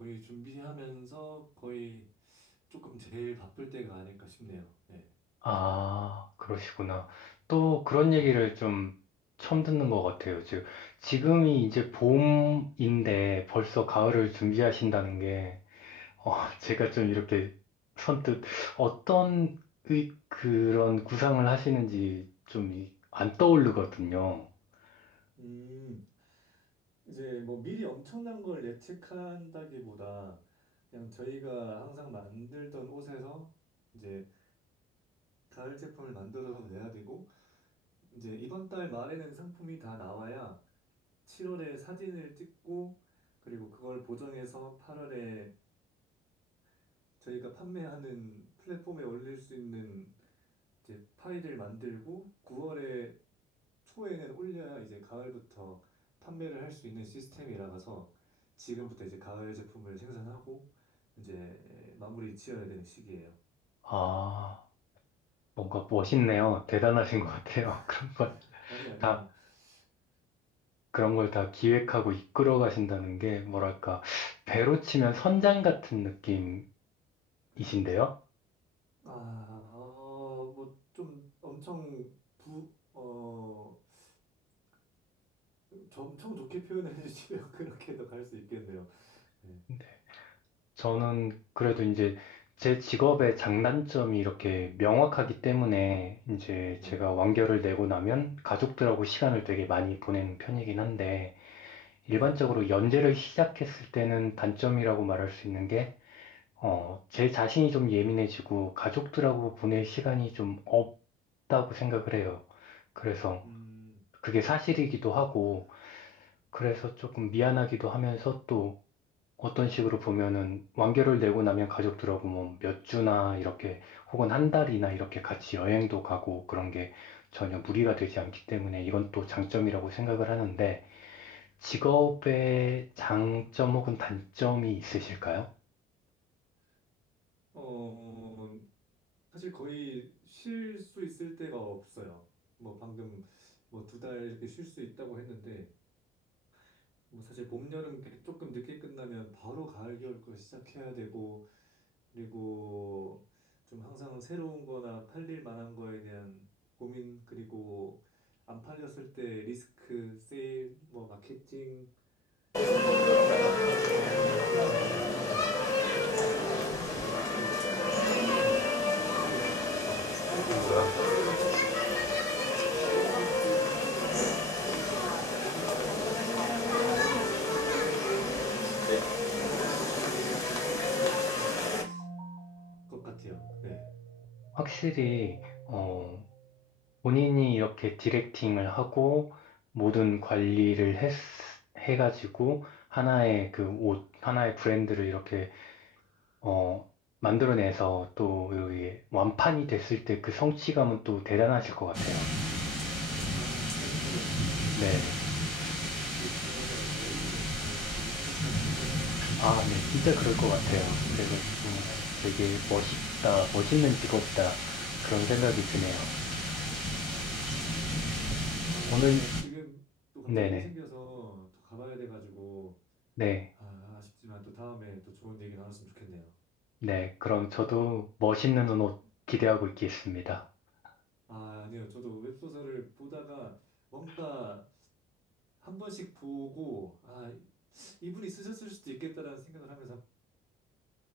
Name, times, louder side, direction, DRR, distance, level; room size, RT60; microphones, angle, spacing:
voice 1, 0.0-5.0 8.2-8.3 25.4-26.7 27.0-30.6 30.9-33.5 33.9-34.2 35.5-37.6 38.1-40.6 41.3-42.9 43.4-45.5 47.2-50.1 50.8-53.1 53.9-55.8 56.2-58.0 58.6-60.6 61.2-63.3 67.6-67.9 68.2-69.2 69.6-69.8 77.6-77.8 79.0-82.1 82.4-82.7 82.9-84.1 85.7-89.9 96.8-97.0 102.1-102.4 113.4-114.0 137.5-138.7 139.3-142.2 142.6-145.7 146.5-146.8 147.1-151.8 152.1-156.5 156.8-157.9 158.5-161.9 163.8-165.5 166.1-167.7 168.1-168.7 169.1-169.6 169.9-171.6 172.9-174.1 174.7-176.1 177.2-178.9 179.3-182.1 182.9-183.9 196.1-196.2 203.3-205.2 205.4-209.3 217.0-217.3 218.7-219.8 220.1-222.7 223.6-226.3 231.3-233.5 233.9-234.6 235.6-237.4 237.7-240.0, right 3 dB, 15° right, -4 dB, 1.5 m, -44 dB
voice 2, 5.4-8.9 9.4-17.5 18.0-19.5 19.8-24.5 63.8-64.6 65.6-69.2 70.9-76.6 77.6-78.1 89.7-90.3 90.8-110.9 111.5-113.4 114.2-116.2 116.5-118.7 119.4-135.5 170.5-170.6 184.5-186.2 187.0-195.9 196.4-196.8 197.2-202.3 204.7-205.1 205.6-205.8 209.4-213.0 213.2-216.7 218.0-218.4 218.9-219.2 220.3-220.6 223.2-223.5 226.8-228.9 229.3-230.4, left 9 dB, 50° left, 4 dB, 0.4 m, -29 dB
sound 1, 162.5-181.8, left 2 dB, 20° left, 0.9 m, -29 dB
Sine Melody, 181.4-186.8, right 6 dB, 85° right, 0.9 m, -47 dB
sound 2, 201.9-219.4, equal, 5° left, 1.4 m, -33 dB
5.0 x 2.1 x 2.7 m, 0.32 s
cardioid pair, 110°, 17 cm